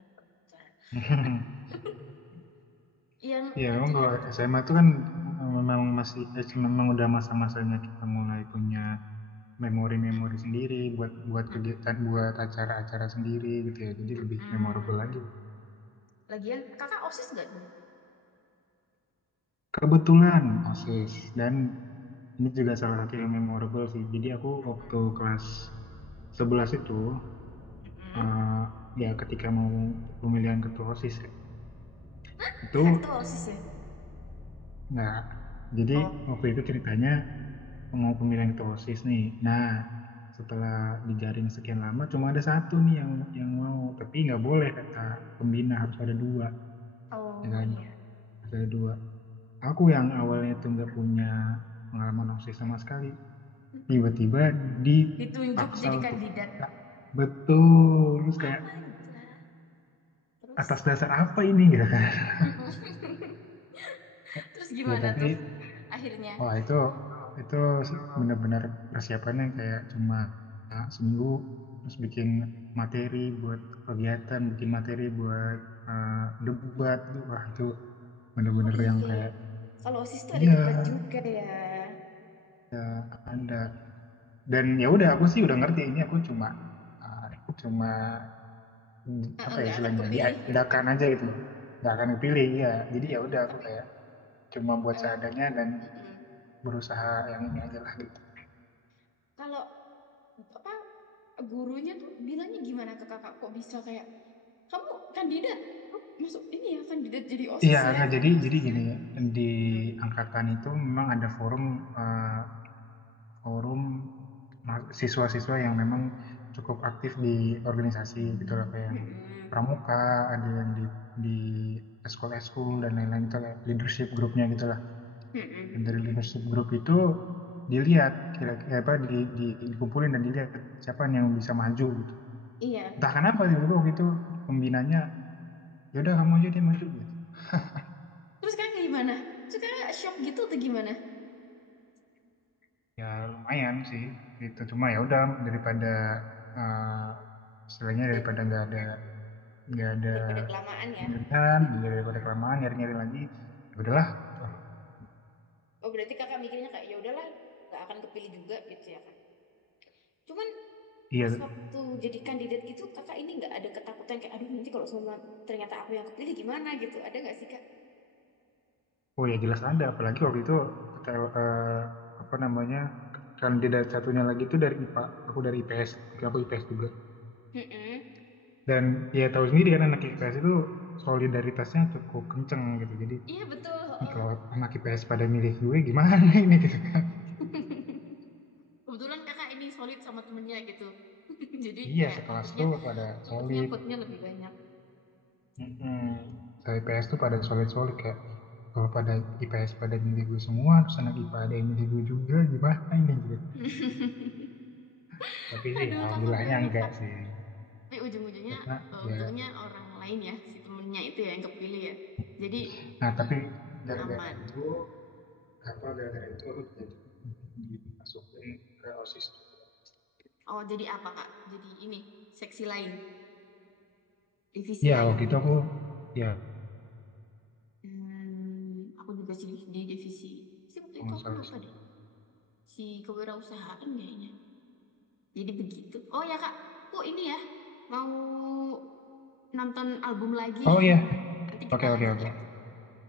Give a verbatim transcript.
Yang Iya, memang kalau S M A itu kan memang masih eh, memang udah masa-masanya kita mulai punya memori-memori sendiri buat buat hmm, kegiatan, buat acara-acara sendiri gitu ya. Jadi lebih memorable hmm. lagi. Lagian kakak OSIS nggak dulu? Kebetulan OSIS, dan ini juga salah satu yang memorable sih. Jadi aku waktu kelas sebelas itu Hmm. uh, ya ketika mau pemilihan ketua OSIS ya, itu Kakak ketua OSIS ya? nggak. Jadi Oh, waktu itu ceritanya mau pemilihan ketua OSIS nih. Nah, setelah dijaring sekian lama cuma ada satu nih yang yang mau, tapi nggak boleh kata pembina, harus ada dua, ya oh kan? iya. Harus ada dua. Aku yang awalnya tuh nggak punya pengalaman OSIS sama sekali, tiba-tiba Ditunjuk dipaksa jadi untuk kandidat. bisa. Betul, terus kayak Aja. Terus? atas dasar apa ini gitu kan? Terus Ya gimana tapi tuh akhirnya? wah itu itu benar-benar persiapannya kayak cuma seminggu, terus bikin materi buat kegiatan, bikin materi buat uh, debat. Wah itu Oh bener-bener yang iya ya. kayak Kalau OSIS tuh ada iya, debat juga ya. ya ada. Dan ya udah, aku sih udah ngerti ini, aku cuma uh, cuma mm, Eh, apa ya Nggak akan istilahnya, kepilih. diadakan aja gitu, nggak akan dipilih ya. Jadi ya udah, aku Tapi kayak cuma buat emang seadanya dan mm-mm. berusaha yang ini aja lah gitu. Kalau apa gurunya tuh bilangnya gimana ke kakak kok bisa kayak kamu kandidat lu masuk ini ya kandidat jadi Iya, OSIS ya nggak, jadi jadi gini, di hmm. angkatan itu memang ada forum uh, forum siswa-siswa yang memang cukup aktif di organisasi gitu loh, kayak yang Mm-mm. pramuka, ada yang di di eskul-eskul dan lain-lain, itu kayak leadership grupnya gitu lah. Dan Mm-mm. dari leadership group itu dilihat kira-kira apa di, di, dikumpulin dan dilihat siapa yang bisa maju gitu. Iya. Entah kenapa dulu gitu pembinanya, yaudah kamu aja dia maju gitu. Terus sekarang gimana? Sekarang shock gitu atau gimana? Ya lumayan sih gitu, cuma ya udah, daripada uh, istilahnya daripada nggak ada nggak ada Daripada kelamaan ya. pemilihan, ya daripada kelamaan nyari-nyari lagi, ya udahlah. Oh berarti kakak mikirnya kayak ya udahlah nggak akan kepilih juga gitu ya kan? Cuman Iya, pas waktu jadi kandidat gitu kakak ini nggak ada ketakutan kayak aduh nanti kalau semua ternyata aku yang kepilih gimana gitu ada nggak sih kak? oh ya jelas ada, apalagi waktu itu kita, uh, apa namanya, kandidat satunya lagi itu dari I P A, aku dari I P S, aku I P S juga. Mm-mm. Dan ya tahu sendiri kan anak I P S itu solidaritasnya cukup kenceng gitu, jadi Iya betul. ini kalau Oh. anak I P S pada milih gue gimana ini gitu kan. Kebetulan kakak ini solid sama temennya gitu. Jadi Iya, kayak sekelas takutnya tuh pada takutnya solid. vote-nya lebih banyak. Mm-mm. Dari I P S tuh pada solid-solid, kayak kalau pada I P S pada milih gue semua, terus anak I P A ada yang milih gue juga, gimana ini gitu. Tapi sih Aduh takut alhamdulillahnya banget enggak kak. sih, Tapi ujung-ujungnya karena uh, ya. untungnya orang lain ya si temennya itu ya yang kepilih ya. Jadi Nah tapi gara-gara aman. itu, apa gara-gara itu aku jadi dimasukin ke OSIS. Oh jadi apa kak? Jadi ini seksi lain, divisi Ya lain. waktu itu aku ya Hmm, aku juga sih di divisi. Sih waktu itu aku lupa deh. Si kewirausahaan kayaknya. Jadi begitu. Oh ya kak, aku ini ya mau nonton album lagi. Oh iya, Nanti kita oke oke lanjut oke. ya.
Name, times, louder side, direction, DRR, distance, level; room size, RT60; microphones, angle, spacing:
voice 1, 0.2-1.1 1.7-2.0 3.2-3.6 3.9-4.0 10.1-10.2 11.5-11.6 11.8-11.9 14.1-15.1 16.3-17.7 24.8-24.9 27.8-28.3 32.4-33.6 35.9-36.1 47.1-47.9 53.7-54.1 55.2-56.5 58.4-59.4 60.4-60.6 62.4-63.4 63.7-64.0 64.2-65.3 65.6-66.4 67.1-67.3 67.9-68.2 78.6-79.3 79.8-82.0 89.4-90.8 93.0-93.7 94.9-95.3 96.0-96.3 99.4-99.7 100.5-100.9 101.4-104.0 104.7-105.6 106.2-108.0 109.6-109.8 118.9-119.5 125.3-126.0 132.6-133.0 138.4-139.2 139.5-141.0 148.1-148.3 150.1-151.1 155.8-157.3 157.7-159.2 160.3-160.6 161.2-165.2 165.5-167.6 177.5-178.0 183.3-184.3 187.4-188.2 188.9-190.9 191.3-193.0 193.4-194.5 196.8-196.9 203.5-204.5 205.2-206.9 207.9-212.0 212.4-212.7 214.0-214.5 220.5-222.0 222.4-223.0 224.5-225.2 227.8-230.4 230.7-231.7 232.7-234.3 235.3-236.5 236.9-237.5 237.9-238.8 239.5-241.1 241.6-242.1, left 6 dB, 45° left, 6 dB, 1.2 m, -36 dB
voice 2, 0.9-1.5 3.6-9.0 9.6-15.3 19.8-21.8 22.4-25.7 26.3-27.2 28.1-28.7 29.0-31.3 32.7-33.0 34.9-35.3 35.7-37.2 37.9-39.9 40.4-46.6 47.4-47.8 48.4-49.0 49.6-51.6 51.9-53.2 53.9-55.2 55.6-56.1 57.1-58.6 60.6-62.6 64.9-65.4 66.4-67.0 67.4-70.3 70.7-71.5 71.8-77.8 78.4-79.3 80.3-81.0 82.7-83.8 84.5-86.5 87.0-88.3 89.1-91.5 91.8-93.8 94.5-95.8 96.6-98.1 98.4-98.5 107.6-112.5 113.4-114.1 114.6-116.1 116.5-119.1 119.5-124.9 125.7-127.2 127.7-132.1 133.0-135.1 135.9-137.1 137.3-137.8 143.0-146.3 146.5-147.2 147.7-149.0 149.7-150.5 151.0-153.3 153.8-154.6 161.1-161.4 169.2-170.7 171.0-173.0 173.4-176.9 178.7-180.7 181.0-183.3 184.0-187.1 191.8-193.7 195.6-198.2 198.7-203.4 205.1-205.2 205.5-207.3 208.7-209.3 213.0-213.6 213.8-214.9 215.6-216.9 217.2-217.8 218.1-218.6 218.8-219.3 224.8-225.7 226.1-226.4 231.0-231.5 240.6-241.2 241.7-242.3, left 4 dB, 20° left, 11 dB, 0.8 m, -27 dB
sound 1, 24.7-38.4, left 2 dB, 5° right, 5.2 m, -46 dB
28.0 x 20.5 x 7.8 m, 2.8 s
wide cardioid pair, 100°, 43 cm